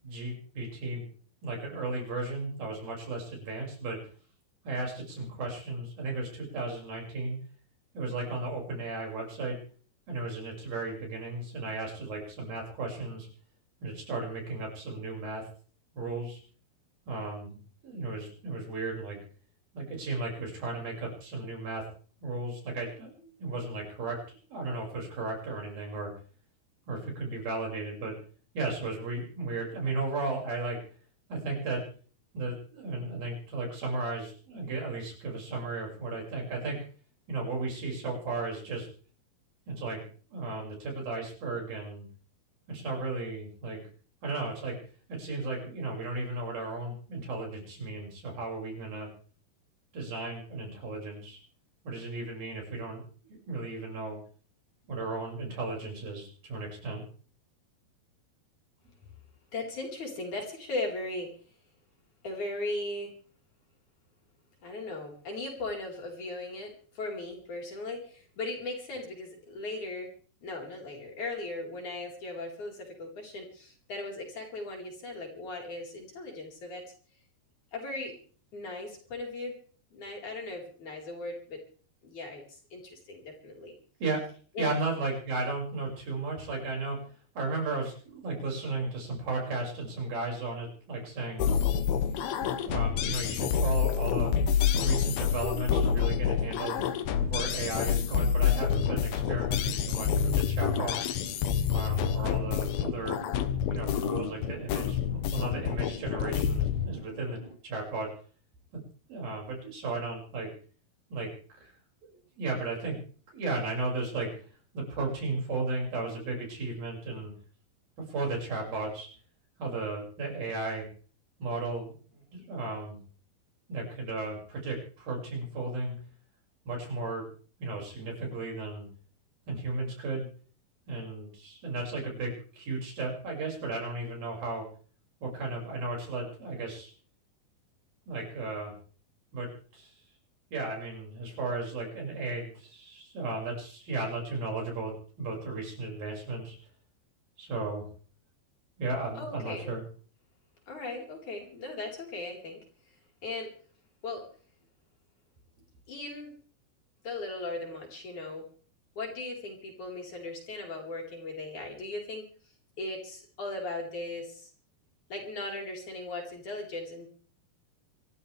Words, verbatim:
G P T, like an early version that was much less advanced, but I asked it some questions. I think it was two thousand nineteen. It was like on the OpenAI website, and it was in its very beginnings, and I asked it like some math questions, and it started making up some new math rules. Um, it was it was weird, like like it seemed like it was trying to make up some new math rules. Like I, it wasn't like correct. I don't know if it was correct or anything, or or if it could be validated. But yes, it was re weird. I mean, overall, I like. I think that the. I think to like summarize, again, at least give a summary of what I think. I think you know what we see so far is just it's like um, the tip of the iceberg, and it's not really like I don't know. It's like it seems like you know we don't even know what our own intelligence means. So how are we gonna design an intelligence? What does it even mean if we don't really even know what our own intelligence is to an extent? That's interesting. That's actually a very, a very, I don't know, a new point of, of viewing it for me personally. But it makes sense because later, no, not later, earlier when I asked you about a philosophical question, that it was exactly what you said, like what is intelligence? So that's a very nice point of view. Nice, I don't know if nice is a word, but yeah, it's interesting, definitely. Yeah, yeah, I'm not like, I don't know too much. Like I know, I remember I was like listening to some podcast and some guys on it like saying, um, you know, you follow all, all the recent developments to really get a handle of where A I is going, but I haven't been experimenting too much with the chatbot um, or all the other, you know, tools like the image, well, not the image generation is within the chatbot, but, uh, but so I don't like, like, yeah, but I think, yeah, and I know there's like the protein folding, that was a big achievement, and before the chatbots, how the, the A I model um, that could uh, predict protein folding much more, you know, significantly than than humans could, and and that's like a big, huge step, I guess. But I don't even know how, what kind of. I know it's led, I guess, like, uh, but yeah, I mean, as far as like an A I, uh, that's yeah, I'm not too knowledgeable about the recent advancements. So, yeah, I'm, oh, okay. I'm not sure. All right, okay. No, that's okay, I think. And, well, in the little or the much, you know, what do you think people misunderstand about working with A I? Do you think it's all about this, like not understanding what's intelligence and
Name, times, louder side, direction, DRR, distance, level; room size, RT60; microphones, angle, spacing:
voice 1, 0.0-1.1 1.4-4.0 4.6-7.4 7.9-9.6 10.1-13.3 13.8-15.4 15.9-16.4 17.1-19.2 19.7-21.8 22.2-26.1 26.9-28.1 28.5-30.8 31.3-31.8 32.3-36.8 37.3-38.9 39.7-40.0 40.3-42.1 42.7-43.8 44.2-44.8 45.1-49.1 49.9-51.4 51.8-53.0 53.3-54.2 54.9-57.0 84.0-84.2 84.6-87.0 87.4-91.4 92.2-92.3 92.6-94.3 94.8-96.8 97.2-101.1 101.7-103.2 103.7-108.1 108.7-108.8 109.1-110.5 111.1-111.3 111.6-111.7 112.0-113.0 113.3-114.3 114.7-117.3 118.1-119.1 119.6-120.9 121.4-123.0 123.7-126.0 126.7-127.3 127.6-128.9 129.5-130.3 130.9-134.7 135.2-136.9 138.1-138.7 139.3-139.9 140.5-146.6 147.4-147.8 148.8-149.8, right 3 dB, 65° right, -1 dB, 7.9 m, -35 dB
voice 2, 59.5-61.3 62.2-63.1 64.6-70.1 70.4-76.8 77.7-78.1 78.5-79.6 79.9-81.6 82.0-83.7 84.6-84.7 149.2-149.7 150.7-152.6 153.2-153.5 154.0-154.3 155.9-156.3 157.0-158.4 159.0-162.3 162.8-164.5 165.1-167.1, left 2 dB, 50° left, 0 dB, 5.8 m, -38 dB
sound 1, 91.4-106.9, left 8 dB, 80° left, 2.9 m, -28 dB
sound 2, 91.7-107.6, right 1 dB, 15° left, 2.6 m, -48 dB
26.0 x 14.0 x 3.5 m, 0.42 s
omnidirectional pair, 4.5 m